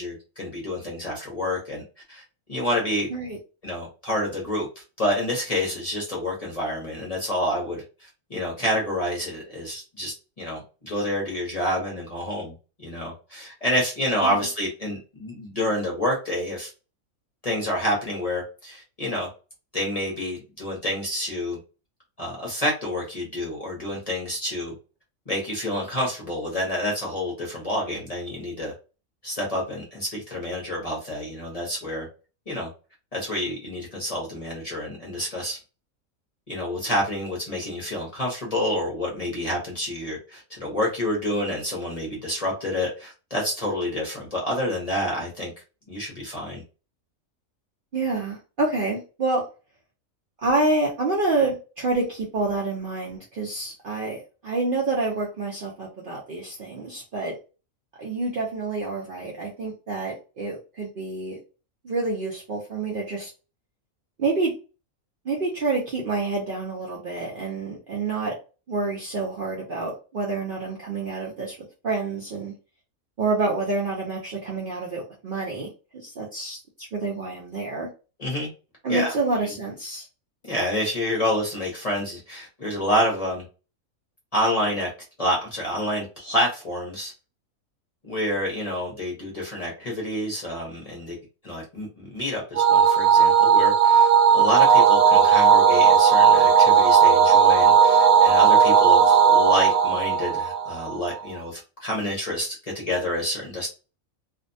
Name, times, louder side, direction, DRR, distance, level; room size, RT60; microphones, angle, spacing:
voice 1, 0.0-1.8 2.1-2.2 2.5-3.1 3.6-4.7 5.0-12.5 12.8-16.7 17.4-19.3 19.7-21.6 22.2-24.7 25.3-28.7 29.2-32.1 32.5-32.7 33.1-35.6 36.5-45.5 45.9-46.6 78.2-78.5 78.9-79.5 80.4-83.4 84.3-84.9 85.2-87.1 88.0-91.2 91.4-103.7, left 1 dB, 35° left, -2 dB, 0.7 m, -28 dB
voice 2, 47.9-49.5 50.4-57.4 58.0-61.4 61.8-63.3 64.2-64.5 65.2-68.4 68.7-71.6 71.8-72.5 73.2-77.9 78.8-80.1, right 3 dB, 55° right, -3 dB, 0.6 m, -28 dB
sound 1, 92.6-101.2, right 7 dB, 80° right, 1.1 m, -16 dB
2.5 x 2.1 x 2.6 m, 0.33 s
omnidirectional pair, 1.5 m